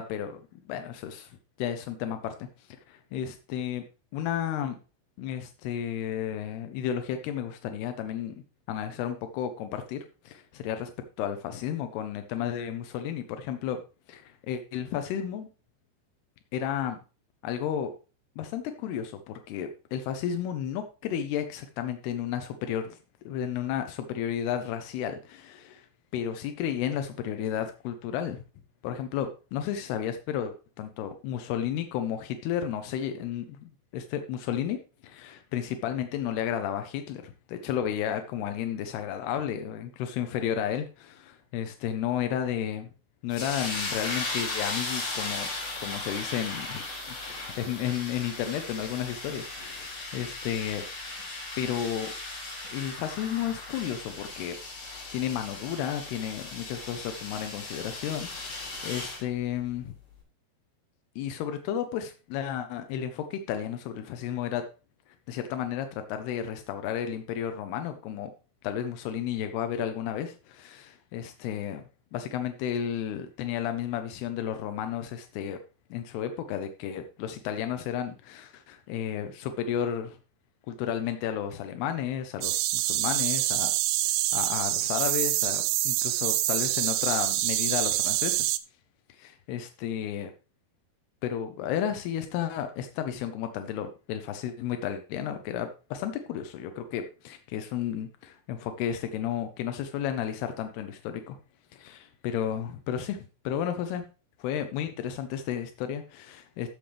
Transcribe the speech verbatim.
pero bueno, eso es, ya es un tema aparte. Este, una este, ideología que me gustaría también analizar un poco, compartir, sería respecto al fascismo con el tema de Mussolini. Por ejemplo, eh, el fascismo era algo bastante curioso porque el fascismo no creía exactamente en una superior, en una superioridad racial, pero sí creía en la superioridad cultural. Por ejemplo, no sé si sabías, pero tanto Mussolini como Hitler, no sé, en- este Mussolini principalmente no le agradaba a Hitler. De hecho, lo veía como alguien desagradable, o incluso inferior a él. Este, no era de, no eran realmente de amigos como, como se dice en, en, en- en internet, en algunas historias. Este, pero el fascismo es curioso porque tiene mano dura, tiene muchas cosas a tomar en consideración. Este, y sobre todo, pues, la- el enfoque italiano sobre el fascismo era, de cierta manera, tratar de restaurar el Imperio Romano, como tal vez Mussolini llegó a ver alguna vez. Este, básicamente él tenía la misma visión de los romanos, este, en su época, de que los italianos eran eh, superior culturalmente a los alemanes, a los musulmanes, a, a- a los árabes, a- incluso tal vez en otra medida a los franceses. Este, pero era así esta, esta visión como tal de lo, del fascismo italiano, que era bastante curioso. Yo creo que, que es un enfoque este que no, que no se suele analizar tanto en lo histórico. Pero, pero sí, pero bueno, José, fue muy interesante esta historia.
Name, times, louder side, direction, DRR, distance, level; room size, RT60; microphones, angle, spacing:
voice 1, 0.0-3.8 4.1-4.8 5.2-8.4 8.7-10.9 11.2-13.8 14.1-15.5 16.5-17.0 17.4-17.9 18.4-23.0 23.3-25.9 26.1-28.4 28.8-42.9 43.2-45.5 45.8-50.9 51.6-52.1 52.7-54.6 54.9-60.0 61.2-64.6 65.3-68.3 68.6-75.6 75.9-80.2 80.7-83.7 84.1-88.5 89.1-90.3 91.2-101.4 101.7-104.1 104.4-106.7, left 9 dB, 85° left, 8 dB, 2.3 m, -33 dB
sound 1, 43.3-59.2, left 2 dB, 45° left, 6.0 m, -37 dB
cicada mixdown, 82.4-88.6, right 15 dB, 85° right, 2.6 m, -26 dB
13.5 x 7.5 x 3.4 m, 0.34 s
omnidirectional pair, 5.6 m